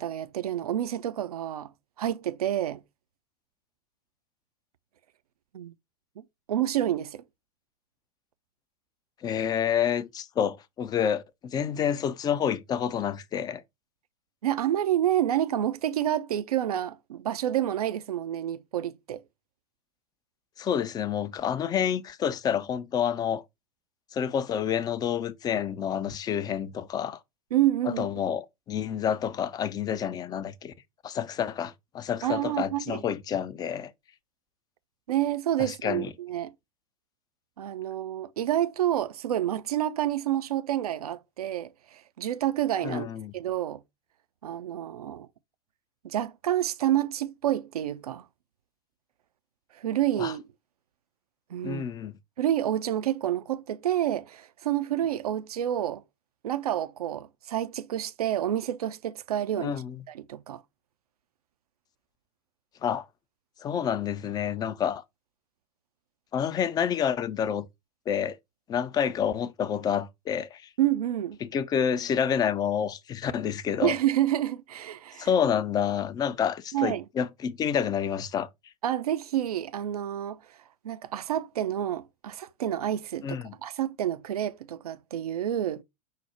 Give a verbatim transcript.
方がやってるようなお店とかが入ってて、うん、面白いんですよ。へえ、ちょっと僕、全然そっちの方行ったことなくて。ね、あんまりね、何か目的があって行くような場所でもないですもんね、日暮里って。そうですね、もう僕あの辺行くとしたら本当あの、それこそ上野動物園のあの周辺とか、うんあうん。ともう銀座とか、あ、銀座じゃねえや、なんだっけ、浅草か。浅ああ、草とかあっちのはい。方行っちゃうんで、ね、そうですよ確かに。ね。あの、意外とすごい街中にその商店街があって、住宅街なんですうん。けど、あの、若干下町っぽいっていうか、古あ、い、ううんん、うん。古いお家も結構残ってて、その古いお家を、中をこう再築してお店として使えるようにしてうん。たりとか。あ、そうなんですね。なんか、あの辺何があるんだろうって何回か思ったことあって、うんうん。結局調べないまま終わってたんですけど、そうなんだ。なんか、ちょっとはい。やっ行ってみたくなりました。あ、ぜひ、あの、なんか、あさっての、あさってのアイスとか、うん。あさってのクレープとかっていう、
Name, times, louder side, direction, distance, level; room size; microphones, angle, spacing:
voice 1, 0.0-1.7 2.0-2.8 5.5-5.7 6.5-7.2 14.4-19.2 27.5-28.1 32.2-33.0 35.1-36.5 37.6-43.1 43.3-43.8 44.4-45.3 46.0-48.2 49.7-50.4 51.5-51.9 52.4-56.0 56.4-60.6 70.8-71.4 73.8-75.3 76.7-77.1 78.8-80.6 80.8-85.8, right 12 dB, 70° right, 0.4 m, -28 dB
voice 2, 9.2-13.6 20.6-23.4 24.1-27.2 27.8-30.7 31.0-33.9 35.6-36.1 42.8-43.3 50.2-50.3 51.6-52.1 59.6-60.0 62.8-63.1 63.6-65.0 66.3-67.7 68.1-68.4 68.7-70.7 71.4-73.9 75.2-78.5 83.2-83.5, left 8 dB, 20° left, 0.4 m, -28 dB
5.6 x 2.0 x 4.3 m
figure-of-eight pair, 90°, 20 cm